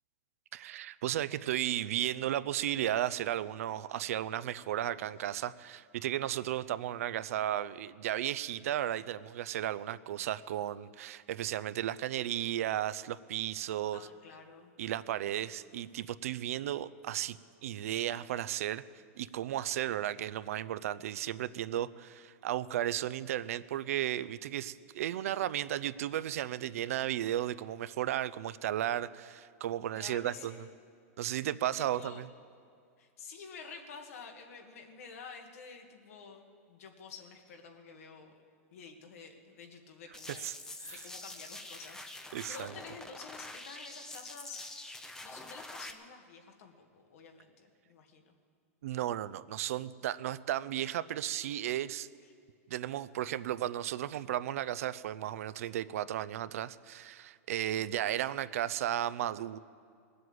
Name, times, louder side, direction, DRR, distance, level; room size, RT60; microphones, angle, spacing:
voice 1, 0.5-14.1 14.8-18.8 19.2-30.6 31.2-32.3 40.3-40.5 40.8-41.0 42.3-42.7 48.8-52.1 52.7-59.6, right 12 dB, 70° right, 15 dB, 0.5 m, -34 dB
voice 2, 13.9-14.7 29.9-30.7 31.6-32.2 33.0-38.3 38.7-40.5 40.9-48.3 51.6-51.9 57.7-58.0, left 5 dB, 70° left, 4 dB, 2.1 m, -50 dB
sound 1, 40.1-45.9, left 2 dB, 5° left, 0.7 m, -46 dB
19.5 x 7.8 x 8.0 m, 2.3 s
supercardioid pair, 145°, 8 cm